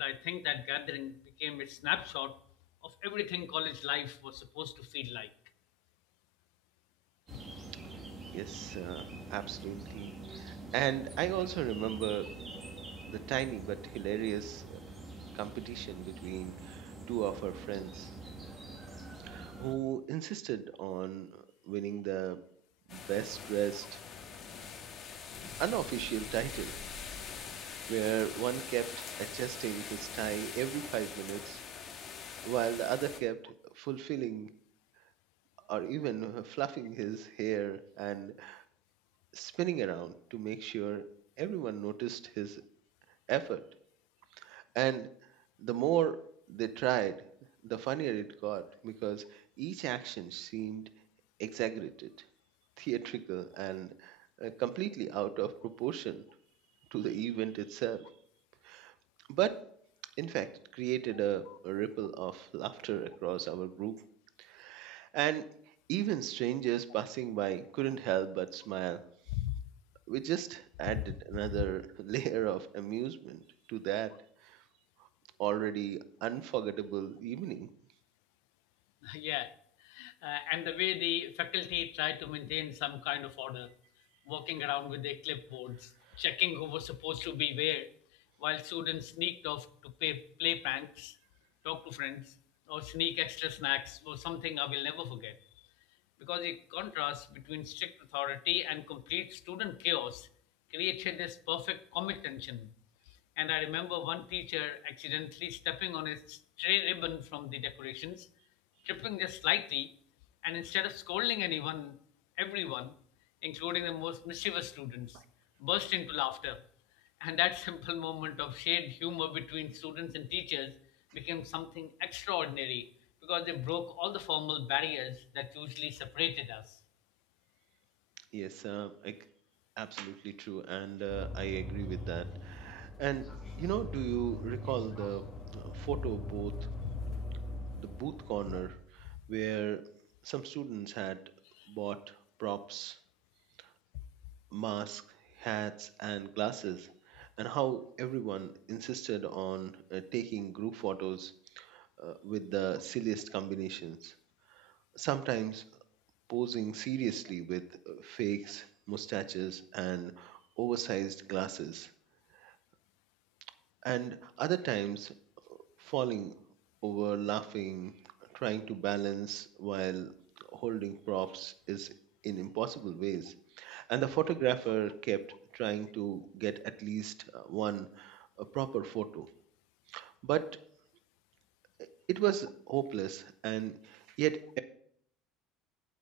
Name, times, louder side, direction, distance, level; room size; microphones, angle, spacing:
voice 1, 0.0-2.4 2.8-5.3 69.4-69.5 71.5-71.6 79.0-79.5 79.8-83.7 84.3-85.9 86.2-87.9 88.4-91.2 91.6-92.3 92.7-95.4 96.2-100.3 100.7-102.7 103.4-108.3 108.8-109.9 110.4-112.0 112.4-112.9 113.4-115.2 115.6-116.6 117.2-120.7 121.1-122.9 123.2-126.8 136.8-137.0 138.5-138.6 141.6-141.7, left 16 dB, 85° left, 0.5 m, -35 dB
civenna morning, 7.3-19.7, right 2 dB, 25° right, 2.2 m, -46 dB
voice 2, 8.3-12.3 13.1-14.8 15.3-18.1 19.2-22.4 22.9-24.0 25.6-26.7 27.6-31.6 32.4-34.5 35.7-38.6 39.3-41.0 41.4-42.6 43.3-43.6 44.4-45.1 45.6-46.2 46.5-47.1 47.6-50.8 51.4-52.1 52.8-55.5 55.8-56.2 56.9-58.0 58.6-58.9 59.3-59.5 60.2-60.5 60.7-63.9 64.4-65.4 65.9-69.0 70.1-73.4 73.7-74.1 74.4-74.6 75.4-77.7 86.1-86.2 128.3-129.1 129.8-133.3 133.5-135.2 135.5-136.7 137.8-139.8 140.2-141.2 141.7-142.1 142.4-143.0 144.5-145.0 145.3-154.1 154.6-155.6 156.3-161.9 162.4-162.5 163.8-165.1 165.5-166.3 166.8-167.9 168.3-171.9 172.2-175.2 175.5-179.3 179.9-180.4 182.1-184.6, right 13 dB, 70° right, 0.6 m, -35 dB
sound 1, 22.9-33.2, left 6 dB, 40° left, 1.5 m, -44 dB
sound 2, 131.1-138.7, left 2 dB, 15° left, 2.2 m, -41 dB
8.7 x 7.9 x 4.0 m
cardioid pair, 130°, 0 cm